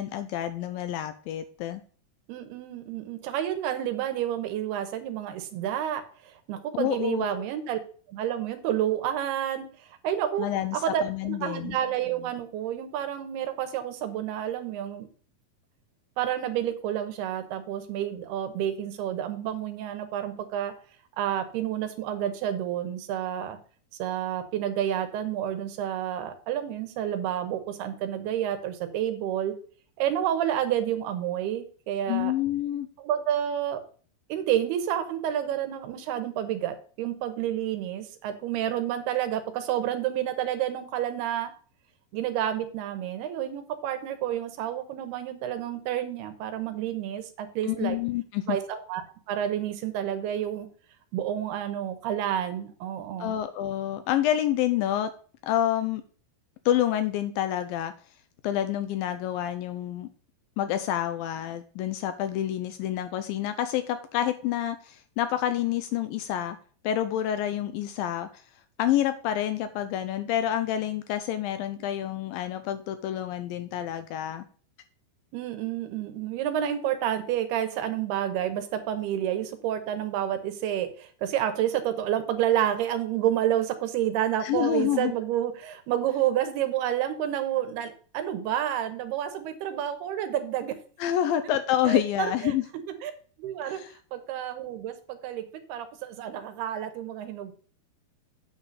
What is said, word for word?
agad na malapit. Mm, mm. Tsaka yun nga, 'di ba, 'di mo maiiwasan yung mga isda. Naku 'pag Oo. hiniwa mo yan talagang alam mo yun, tuluan. Ay naku, ako Malansa pa talagang man din. nakahanda na yung ano ko, yung parang meron kasi akong sabon na alam mo yung parang nabili ko lang siya tapos made of baking soda. Ang bango niya na parang pagka, ah, pinunas mo agad siya dun sa sa pinagayatan mo or dun sa alam mo yun, sa lababo kung saan ka nagayat or sa table, eh, nawawala agad yung amoy. Kaya Hmm. kumbaga hindi, hindi sa'kin talaga na masyadong pabigat yung paglilinis at kung meron man talaga pagka sobrang dumi na talaga nung kalan na ginagamit namin, ayun yung ka-partner ko, yung asawa ko naman yung talagang turn niya para maglinis at least like Mm. twice a month para linisin talaga yung buong ano, kalan, oo. Oo, ang galing din 'no, um, tulungan din talaga tulad nung ginagawa niyong mag-asawa dun sa paglilinis din ng kusina kasi kap kahit na napakalinis nung isa, pero burara yung isa, ang hirap pa rin kapag gano'n. Pero ang galing kasi meron kayong ano, pagtutulungan din talaga. Mm, mm. Yun naman ang importante, eh, kahit sa anong bagay basta pamilya yung suporta ng bawat isa, eh. Kasi actually sa totoo lang 'pag lalaki ang gumalaw sa kusina, naku minsan maghu maghuhugas di mo alam kung nawu na ano ba, nabawasan ba yung trabaho ko or nadagdagan. Totoo Parang yan. 'di ba, pagkahugas, pagkaligpit parang kung saan-saan nakakalat yung mga hinog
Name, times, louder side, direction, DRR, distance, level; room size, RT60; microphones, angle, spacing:
voice 1, 0.0-1.8 6.7-7.4 10.4-11.8 32.1-32.9 47.6-48.6 53.2-55.1 55.4-56.0 56.7-57.9 58.4-60.1 60.6-66.6 66.8-68.4 68.8-74.5 84.4-85.1 91.0-92.6 93.6-93.9, left 11 dB, 80° left, 10 dB, 2.1 m, -28 dB
voice 2, 2.3-7.8 8.1-10.5 10.7-15.1 16.2-20.7 21.1-23.6 24.0-29.5 30.0-32.3 33.0-33.8 34.3-41.5 42.1-48.0 48.5-50.7 51.1-53.4 75.3-90.7 91.4-91.5 91.9-92.5 93.0-93.1 93.4-93.8 94.1-95.4 95.7-97.5, right 11 dB, 90° right, 9 dB, 3.0 m, -29 dB
8.9 x 4.1 x 6.5 m, 0.42 s
omnidirectional pair, 4.5 m